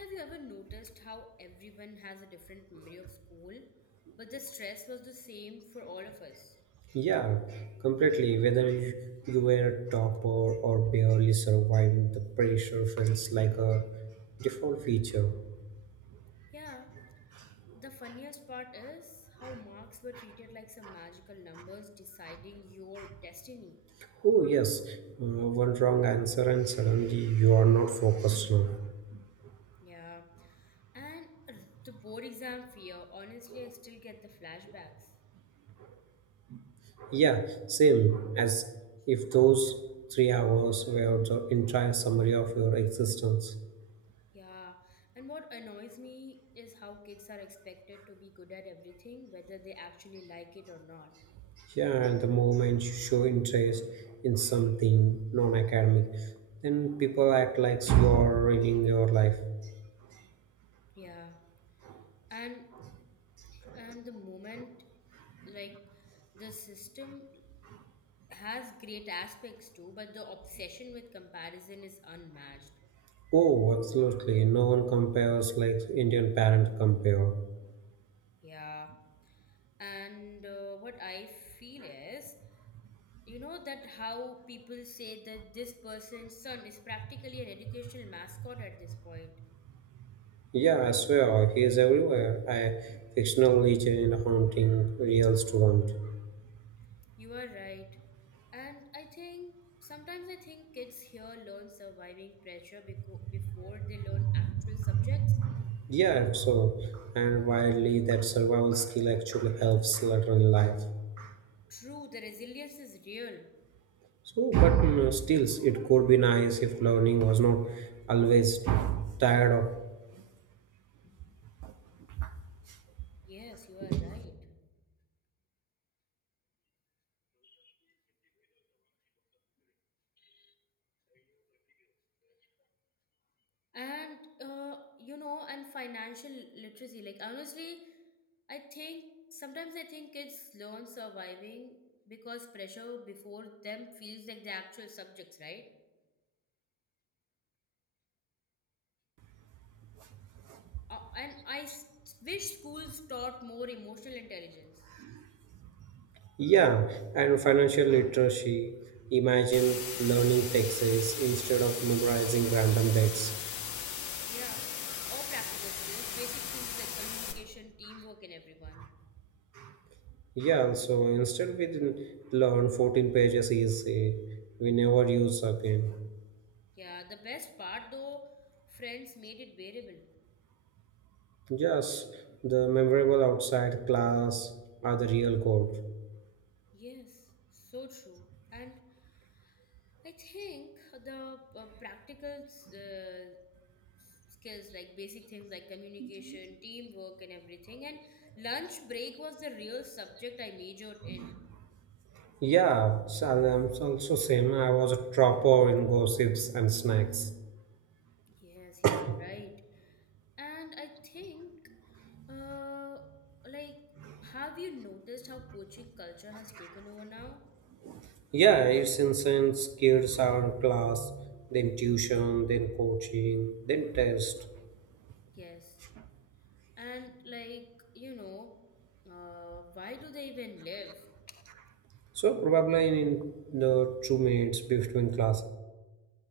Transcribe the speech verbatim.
Have you ever noticed how everyone has a different memory of school, but the stress was the same for all of us? Yeah, completely. Whether you you were a topper or barely surviving, the pressure feels like a default feature. Yeah, the funniest part is how marks were treated like some magical numbers deciding your destiny. Oh, yes, uh, one wrong answer, and suddenly you are not focused now. Yeah, and the board exam fear, honestly, I still get the flashbacks. Yeah, same as if those three hours were the entire summary of your existence. Yeah, and what annoys me is how kids are expected to be good at everything, whether they actually like it or not. Yeah, and the moment you show interest in something non academic, then people act like you are ruining your life. Yeah, and and the moment like the system has great aspects too, but the obsession with comparison is unmatched. Oh, absolutely. No one compares like Indian parent compare. Yeah, and uh, what I feel is, you know, that how people say that this person's son is practically an educational mascot at this point. Yeah, I swear, he is everywhere. A fictional legend haunting real student. You are right. And I think sometimes I think kids here learn surviving pressure beco- before they learn actual subjects. Yeah, so and widely that survival skill actually helps later in life. True, the resilience is real. So, but mm, still, it could be nice if learning was not always tired of. Yes, you are right. And uh, you know, and financial literacy. Like honestly, I think sometimes I think kids learn surviving because pressure before them feels like the actual subjects, right? Uh, and I s- wish schools taught more emotional intelligence. Yeah, and financial literacy. Imagine learning taxes instead of memorizing random dates. Yeah, or practical skills, basic things like communication, teamwork, and everyone. Yeah, so instead we didn't learn fourteen pages easy. We never use again. Yeah, the best part though, friends made it bearable. Yes, the memorable outside class are the real gold. Yes, so true. And I think the uh, practical uh, skills, like basic things like communication, teamwork, and everything. And lunch break was the real subject I majored in. Yeah, so I'm also same. I was a tropper in gossips and snacks. Yes, you are right. And I think, uh, like, have you noticed how coaching culture has taken over now? Yeah, it's insane. Kids are in class, then tuition, then coaching, then test. Yes. And, like, you know, uh, why do they even live? So probably in the two minutes between classes.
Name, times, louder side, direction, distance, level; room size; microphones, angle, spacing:
voice 1, 0.0-3.7 4.2-6.5 16.5-16.9 17.4-23.8 29.8-34.9 44.3-51.1 61.0-61.4 62.3-62.6 63.5-64.7 65.5-66.1 66.3-67.4 68.3-72.7 78.4-78.9 79.3-79.4 79.8-82.3 83.3-89.3 97.2-98.0 98.5-99.5 99.8-105.4 111.7-113.5 121.2-121.4 123.3-124.3 127.4-127.7 130.2-130.5 131.3-131.4 132.2-132.3 133.7-138.0 138.5-141.8 142.1-145.7 150.9-154.8 164.3-164.6 165.1-168.8 176.8-178.3 178.7-180.1 186.7-187.2 187.5-188.2 188.5-188.8 189.4-189.5 190.0-193.4 194.4-201.4 208.4-210.0 210.4-211.5 211.9-213.1 213.4-213.8 214.2-217.4 225.3-225.8 226.8-227.7 227.9-228.6 229.0-231.4, left 4 dB, 20° left, 0.6 m, -45 dB
voice 2, 6.9-9.0 9.2-13.8 14.4-15.3 17.3-17.5 19.4-19.5 20.8-20.9 22.3-22.4 23.0-23.1 24.2-28.9 33.5-33.6 36.5-36.6 37.0-38.7 39.1-39.8 40.1-43.5 51.7-56.3 56.6-59.4 60.1-60.2 61.8-62.0 63.6-63.8 65.2-65.3 67.6-67.8 73.3-77.4 81.8-81.9 90.5-95.9 103.3-103.4 104.1-104.5 104.9-110.8 111.2-111.3 114.4-119.7 121.6-121.7 122.2-122.3 123.8-124.1 150.5-150.6 154.9-155.3 156.4-158.8 159.1-163.3 163.6-163.7 165.0-165.1 167.0-167.1 167.9-168.0 168.8-168.9 169.5-169.7 170.4-174.2 174.6-175.9 181.5-184.5 184.8-185.7 196.0-196.4 201.1-201.3 202.4-207.4 208.8-209.2 214.1-214.3 216.5-216.8 217.8-218.0 218.3-224.4 226.0-226.1 232.2-235.4, right 9 dB, 40° right, 0.5 m, -26 dB
sound 1, 159.5-167.3, left 9 dB, 80° left, 1.0 m, -38 dB
10.0 x 9.2 x 2.7 m
hypercardioid pair, 50°, 49 cm